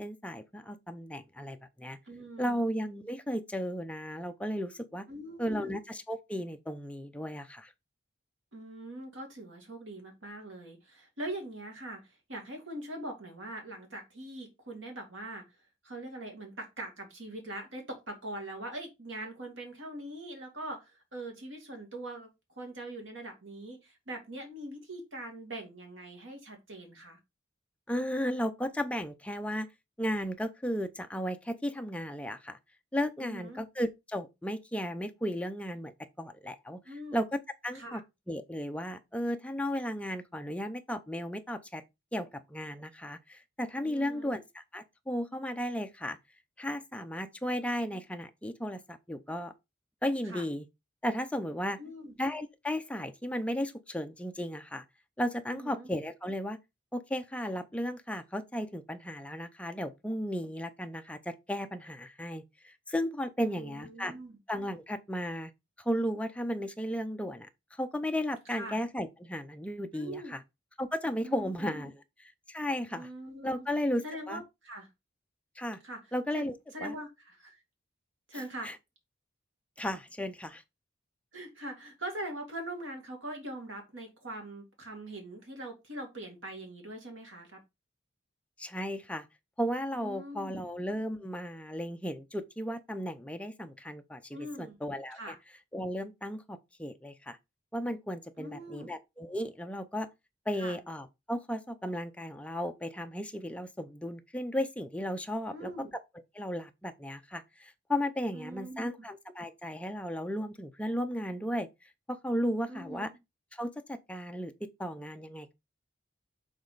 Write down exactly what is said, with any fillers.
ส้นสายเพื่อเอาตำแหน่ง อะไรแบบเนี้ย อืเราม ยังไม่เคยเจอนะ เราก็เลยรู้สึกว่า อืเออ เราน่าจะม โชคดีในตรงนี้ด้วยอะค่ะ อืม ก็ถือว่าโชคดีมาก ๆ เลย แล้วอย่างเงี้ยค่ะ อยากให้คุณช่วยบอกหน่อยว่า หลังจากที่คุณได้แบบว่า เขาเรียกอะไร เหมือนตรรกะกับชีวิตแล้ว ได้ตกตะกอนแล้วว่า เฮ้ย งานควรเป็นเท่านี้ แล้วก็ เอ่อ ชีวิตส่วนตัวควรจะอยู่ในระดับนี้ แบบเนี้ยมีวิธีการแบ่งยังไงให้ชัดเจนคะ? อา เราก็จะแบ่งแค่ว่า งานก็คือจะเอาไว้แค่ที่ทำงานเลยอะค่ะ เลิกงอือฮานก็ึ คือจบ ไม่เคลียร์ ไม่คุยเรื่องงานเหมือนแต่ก่อนแล้ว อืม เราก็จะตั้งค่ขอะ บเขตเลยว่า เออ ถ้านอกเวลางานขออนุญาตไม่ตอบเมล ไม่ตอบแชตเกี่ยวกับงานนะคะ แต่ถ้ามีเรื่องด่วนอืม สามารถโทรเข้ามาได้เลยค่ะ ถ้าสามารถช่วยได้ในขณะที่โทรศัพท์อยู่ก็ ก็ยินค่ดะ ี แต่ถ้าสมมุติว่าอืม ได้ ได้สายที่มันไม่ได้ฉุกเฉินจริง ๆ อะค่ะ เราจะตั้งอือฮขอบเขึ ตให้เขาเลยว่า โอเคค่ะ รับเรื่องค่ะ เข้าใจถึงปัญหาแล้วนะคะ เดี๋ยวพรุ่งนี้แล้วกันนะคะ จะแก้ปัญหาให้ ซึ่งพอเป็นอือย่างเงี้ยค่ะ ม หลัง ๆ ถัดมาเขารู้ว่า ถ้ามันไม่ใช่เรื่องด่วนอะ เขาก็ไม่ได้รับกคาร่แก้ะ ไขปัญหานั้นอยู่อืดีม อะค่ะ เขาก็จะไม่อืโทร ม มา ใช่คอื่ะ ม เราก็เลยรู้สึกวแสดงว่่า า ค่ะ ค่ะ ค่ะ เราก็แส เลยรู้สึกว่า แสดงว่า เชิญค่ะ ค่ะ เชิญค่ะ ค่ะ ก็แสดงว่าเพื่อนร่วมงานเขาก็ยอมรับในความ ความเห็นที่เรา ที่เราเปลี่ยนไปอย่างงี้ด้วยใช่ไหมคะ? รับ ใช่ค่ะ เพราะว่าเรอา พอเราม เริ่มมาเล็งเห็นจุดที่ว่า ตำแหน่งไม่ได้สำคัญกว่าชอีืวิตม ส่วนตัวแล้วค่เนี่ย ะ เราเริ่มตั้งขอบเขตเลยค่ะว่า มันควรจะเอปื็นแบบนม ี้ ๆ แล้วเราก็ไป ค่ะ เอ่อ เข้าคอร์สออกกำลังกายของเรา ไปทำให้ชีวิตเราสมดุลขึ้นด้วยสิ่งที่เราชอบ แล้วก็อืม กับคนที่เรารัก แบบเนี้ยค่ะ พอมันเป็นอย่อาืงเงี้ย มันสร้างคม วามสบายใจให้เรา แล้วรวมถึงเพื่อนร่วมงานด้วย เพราะเขารู้ออะืค่อะฮึ ว่า เขาจะจัดการหรือติดต่องานยังไง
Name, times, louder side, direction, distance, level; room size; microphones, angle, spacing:
voice 1, 0.0-2.0 2.4-5.0 5.4-7.7 27.9-29.7 30.0-32.6 32.9-36.8 37.1-38.0 38.3-41.8 42.1-46.2 46.6-49.5 50.0-50.7 51.0-51.8 52.2-54.8 55.2-56.6 56.9-64.1 64.5-65.5 65.8-70.4 70.8-71.9 72.5-73.1 73.4-74.4 75.6-75.8 76.1-76.6 76.8-76.9 78.6-78.8 79.8-80.6 88.6-89.3 89.6-95.3 95.7-97.4 97.7-100.1 100.5-105.9 106.3-111.7 112.1-113.1 113.5-114.5 114.8-115.5, equal, 5° left, 0.6 m, -35 dB
voice 2, 2.1-2.6 5.1-5.7 8.5-15.4 15.8-22.3 22.5-27.2 33.2-33.6 36.8-37.2 37.7-38.0 43.8-44.3 50.2-50.4 51.8-52.1 55.5-55.9 63.4-64.4 68.5-68.8 69.9-70.3 71.2-71.9 72.9-73.7 74.0-74.9 75.8-76.0 76.3-76.5 76.7-77.6 78.3-78.7 81.3-87.6 89.9-90.6 94.3-94.8 95.1-95.4 98.4-98.9 100.6-100.8 105.5-105.9 108.3-109.0 112.7-113.1, right 1 dB, 75° right, 2.4 m, -42 dB
7.0 x 4.2 x 4.0 m
head